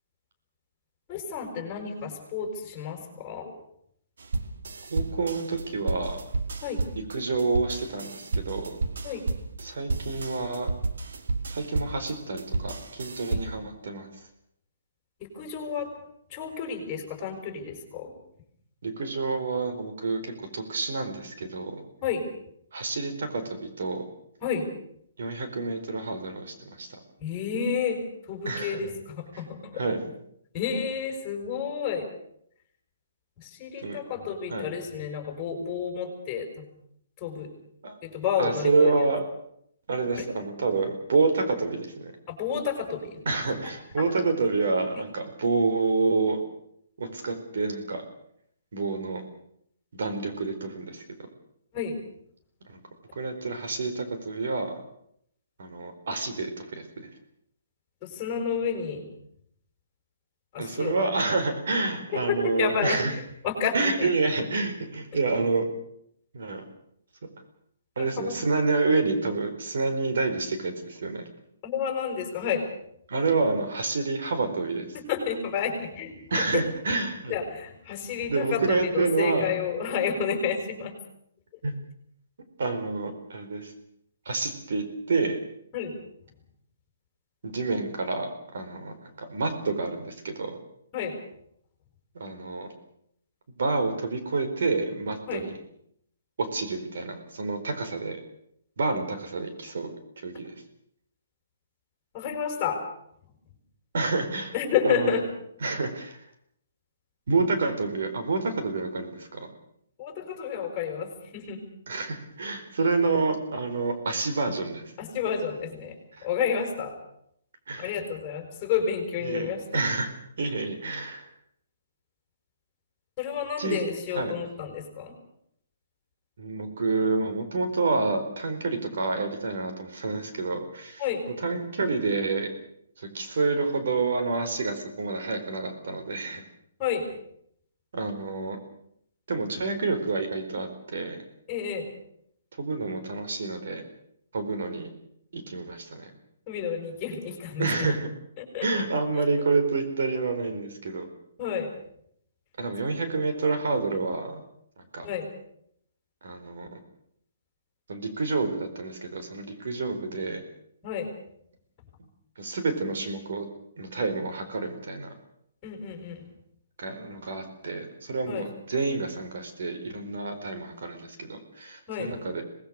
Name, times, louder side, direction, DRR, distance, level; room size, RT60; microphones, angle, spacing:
voice 1, 1.1-3.5 6.6-6.8 9.0-9.2 13.3-13.4 15.3-15.9 16.3-18.1 22.0-22.2 24.4-24.6 27.2-28.0 28.3-29.8 30.5-32.1 33.4-36.6 37.2-37.5 38.0-39.0 40.1-40.3 42.3-43.2 44.0-44.1 51.7-52.0 58.0-59.1 60.5-61.0 62.3-64.1 68.0-68.3 71.6-72.7 74.9-76.1 76.5-76.6 77.3-80.9 85.7-86.0 90.9-91.1 95.3-95.4 102.1-102.8 104.5-105.2 110.0-111.6 115.0-116.0 116.2-116.9 117.8-119.6 123.2-125.1 131.0-131.2 136.8-137.1 141.5-141.9 146.5-147.9 148.4-148.7 149.1-149.2 151.4-151.7 152.9-153.0 155.0-155.3 160.8-161.1 165.6-166.2 168.3-168.4 171.9-172.1, left 7 dB, 20° left, 3 dB, 5.8 m, -30 dB
sound 1, 4.2-13.7, right 3 dB, 85° right, 2.1 m, -31 dB
voice 2, 4.9-6.2 6.9-8.8 9.6-10.7 11.5-14.1 18.8-21.8 22.7-24.0 25.2-26.9 28.4-28.9 29.3-29.4 29.8-30.0 33.8-34.0 34.5-34.7 37.8-38.0 38.4-39.2 39.9-42.1 43.2-46.4 47.0-48.0 48.7-49.2 49.9-51.0 52.7-52.8 53.1-54.7 55.6-57.1 60.6-63.1 63.7-65.7 66.3-66.6 68.0-71.2 73.1-74.9 76.3-77.4 78.3-79.5 81.6-81.7 82.6-83.7 84.2-85.4 87.4-90.6 92.2-92.7 93.6-95.5 96.4-98.2 98.8-99.9 100.2-100.5 103.9-104.5 104.8-105.2 105.6-106.2 107.3-109.5 111.9-114.9 116.2-116.3 117.7-117.9 119.2-120.1 120.4-121.3 123.6-123.8 124.1-124.3 126.4-131.0 131.4-132.5 133.0-136.4 137.9-138.6 139.3-141.2 142.6-143.8 144.3-144.9 145.3-146.1 147.6-148.1 148.6-151.1 152.6-154.4 154.8-155.1 156.2-156.8 157.9-160.4 162.4-163.5 163.8-165.1 166.8-172.4, right 3 dB, 65° right, 6 dB, 4.5 m, -28 dB
25.0 x 19.5 x 6.7 m, 0.72 s
hypercardioid pair, 165°, 0 cm